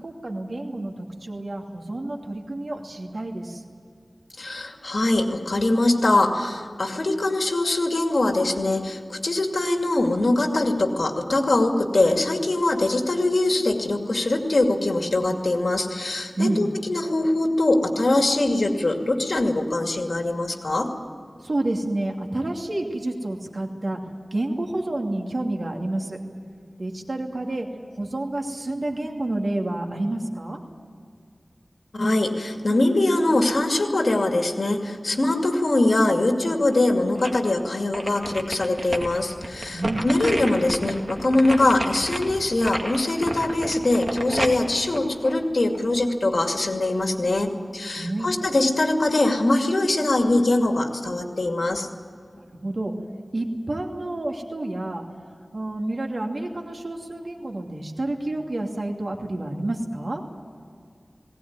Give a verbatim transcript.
国家の言語の特徴や保存の取り組みを知りたいです。はい、わかりました。アフリカの少数言語はですね、口伝えの物語とか歌が多くて、最近はデジタル技術で記録するっていう動きも広がっています。伝統的な方法と新しい技術、どちらにご関心がありますか？そうですね、新しい技術を使った言語保存に興味があります。デジタル化で保存が進んだ言語の例はありますか？はい。ナミビアのサンショ語ではですね、スマートフォンや YouTube で物語や会話が記録されています。カメルーンでもですね、若者が エスエヌエス や音声データベースで教材や辞書を作るっていうプロジェクトが進んでいますね。こうしたデジタル化で幅広い世代に言語が伝わっています。なるほど。一般の人やあ見られるアメリカの少数言語のデジタル記録やサイト、アプリはありますか？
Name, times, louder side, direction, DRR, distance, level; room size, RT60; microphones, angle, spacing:
voice 1, 0.0-3.6 16.4-16.6 21.4-24.0 24.3-26.2 26.8-27.7 27.9-30.6 39.7-40.0 47.9-48.3 52.5-53.0 53.3-55.0 55.5-60.2, right 1 dB, 65° right, 2 dB, 2.6 m, -29 dB
voice 2, 4.4-20.9 31.9-51.9, left 2 dB, 70° left, 3 dB, 2.4 m, -22 dB
sound 1, 36.7-37.5 37.9-46.0 46.4-46.5, right 1 dB, 45° right, 2.3 m, -32 dB
19.5 x 18.0 x 9.6 m, 2.2 s
wide cardioid pair, 60°, 0 cm